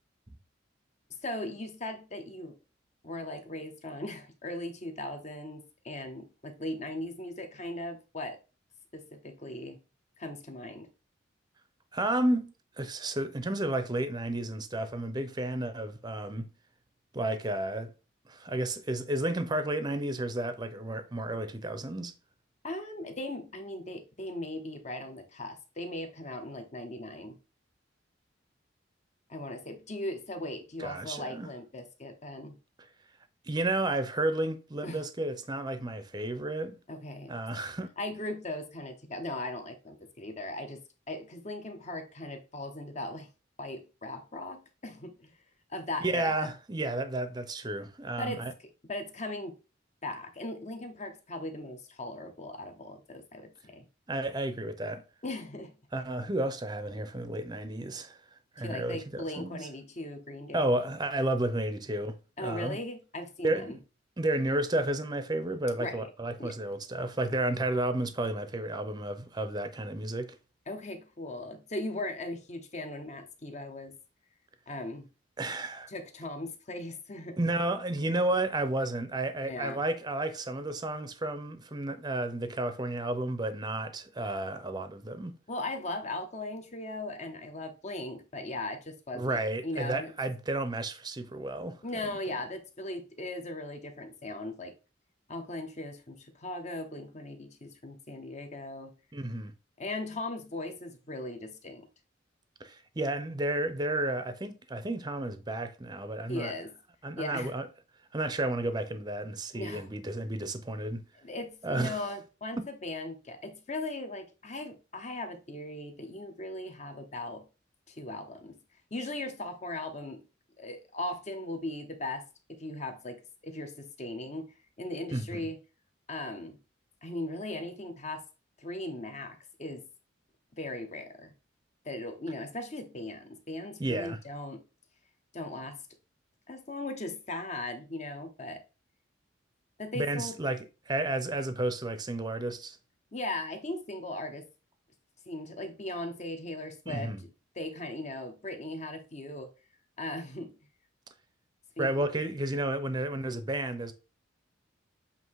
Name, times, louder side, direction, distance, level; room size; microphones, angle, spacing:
voice 1, 1.2-2.6 3.0-8.4 8.9-9.8 10.2-10.9 22.6-27.4 29.3-32.6 34.8-35.0 36.9-37.3 38.0-43.3 43.6-45.3 45.7-46.5 48.2-48.5 48.8-49.6 50.0-53.8 55.2-55.7 58.6-60.7 62.4-63.8 65.8-66.1 66.4-66.6 70.7-74.0 74.7-75.1 75.9-77.4 79.4-79.8 85.5-90.1 91.8-94.7 95.3-98.9 99.8-101.9 106.3-106.7 107.2-107.5 109.5-109.9 111.2-117.5 117.9-118.6 118.9-120.2 120.6-125.6 126.1-126.6 127.0-128.2 128.6-129.9 130.5-131.3 131.8-134.6 135.3-135.9 136.5-138.6 139.8-140.3 143.1-144.4 145.3-147.1 147.6-149.5 150.0-150.5 151.8-152.0, left 1 dB, 40° left, 1.1 m, -38 dB
voice 2, 11.9-16.5 17.1-17.9 18.3-22.1 30.8-31.5 33.5-36.8 37.3-37.9 46.0-48.5 54.1-55.0 55.9-58.2 58.6-59.7 60.5-62.8 63.4-63.8 64.2-70.3 75.4-75.9 77.4-85.3 89.1-91.8 99.1-99.5 102.6-106.5 107.0-107.7 108.1-111.0 111.6-112.0 112.6-112.7 125.1-125.5 133.8-134.2 139.9-142.8 146.9-147.2 151.8-153.9, right 1 dB, 20° right, 0.7 m, -32 dB
7.9 x 2.8 x 4.7 m
head